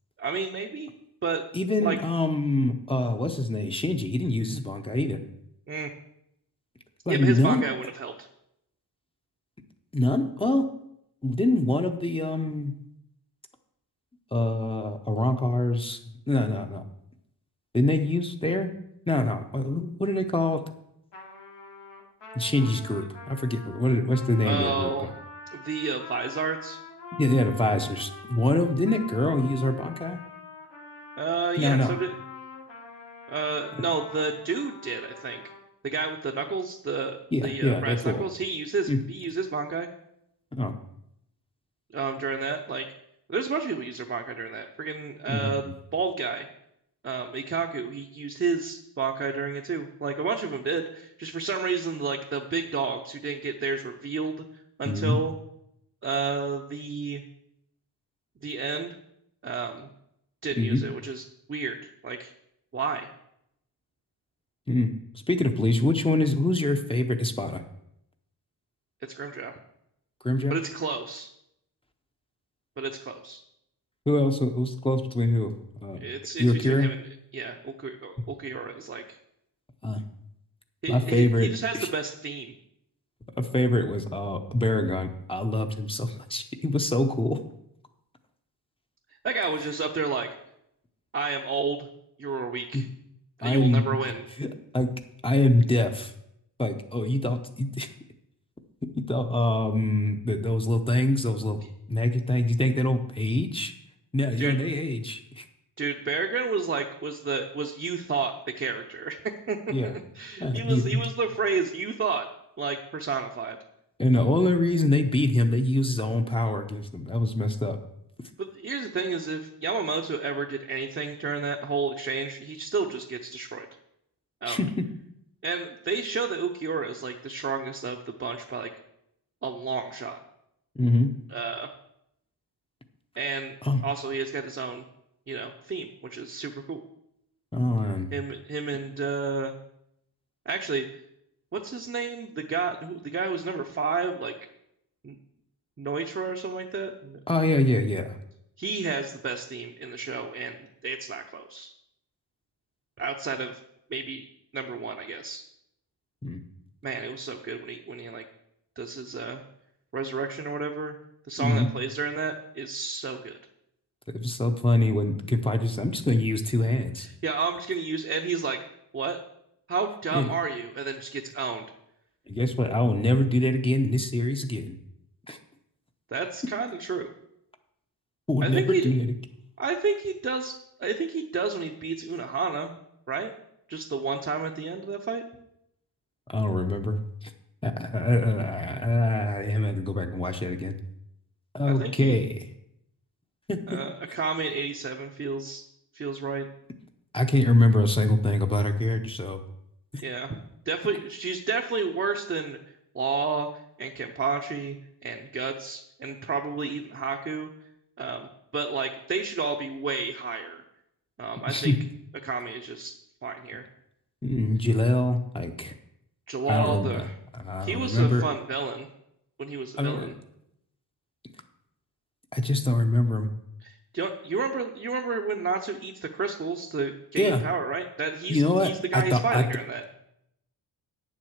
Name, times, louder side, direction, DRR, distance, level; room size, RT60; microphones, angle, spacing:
voice 1, 0.2-0.9 1.2-1.4 1.8-2.0 5.7-5.9 7.1-8.3 22.6-22.7 24.4-25.1 25.5-26.8 31.2-32.1 33.3-35.4 35.8-39.9 41.9-42.9 43.3-45.6 45.9-46.5 47.0-54.3 54.8-55.3 56.0-57.2 58.4-58.9 59.4-59.9 60.4-61.2 61.5-61.8 62.0-62.3 62.7-63.1 69.2-69.5 70.5-71.3 72.8-73.4 76.0-77.0 77.3-79.2 80.8-82.5 89.2-90.3 91.1-91.9 92.2-92.9 93.4-94.2 104.4-104.5 105.8-109.2 109.5-112.3 112.6-113.6 118.4-123.7 124.4-124.6 125.4-128.7 129.4-130.2 131.3-131.7 133.2-133.5 133.8-134.8 135.3-136.8 138.1-139.5 140.5-140.9 141.5-144.3 145.0-145.1 145.8-147.2 148.6-150.6 150.8-151.7 153.0-153.6 153.9-154.2 154.5-155.4 156.8-158.2 158.8-159.4 159.9-160.9 161.3-163.4 167.0-168.6 168.9-169.2 169.7-171.7 176.1-177.1 178.4-178.9 179.6-180.5 180.8-182.8 183.1-183.3 183.7-185.2 191.6-192.1 193.7-195.6 195.9-196.5 200.0-200.4 200.7-202.6 202.9-203.5 203.8-204.8 205.0-207.5 208.0-210.6 211.2-211.7 212.2-212.9 213.2-213.7 216.3-217.1 217.6-218.9 219.4-220.1 223.6-229.8, right 4 dB, 30° right, 3 dB, 0.6 m, -31 dB
voice 2, 1.5-5.2 7.1-7.6 9.9-10.7 11.2-12.8 14.3-16.0 16.3-16.8 17.7-18.7 19.1-20.6 22.4-24.9 27.2-30.2 31.6-31.9 37.3-38.2 38.9-39.0 40.5-40.7 45.3-45.5 54.9-55.2 60.6-60.8 64.7-64.9 65.3-67.6 70.2-70.6 74.1-75.5 75.8-76.0 76.4-76.9 79.8-80.0 80.9-81.9 83.4-87.4 92.7-92.8 93.4-94.0 94.4-94.9 95.2-96.1 96.6-97.9 99.0-101.6 101.9-103.7 104.1-105.4 109.7-109.9 110.4-111.0 114.0-117.8 124.5-124.9 130.8-131.1 133.6-133.8 137.5-138.1 147.3-148.2 156.2-156.4 161.4-161.7 164.1-167.1 170.1-170.3 172.3-174.8 175.3-175.4 178.3-179.2 186.3-187.3 187.6-190.8 191.5-192.5 193.5-193.8 197.1-199.4 199.9-200.0 211.5-211.8 214.2-215.7 216.5-217.0 217.3-218.2 219.8-220.1 222.3-223.3 227.2-227.4 228.3-229.5, left 1 dB, 15° left, 7 dB, 0.6 m, -25 dB
Trumpet, 21.1-31.3 31.8-35.6, left 4 dB, 85° left, 2.9 m, -43 dB
9.4 x 7.5 x 6.4 m, 0.76 s
wide cardioid pair, 175°, 42 cm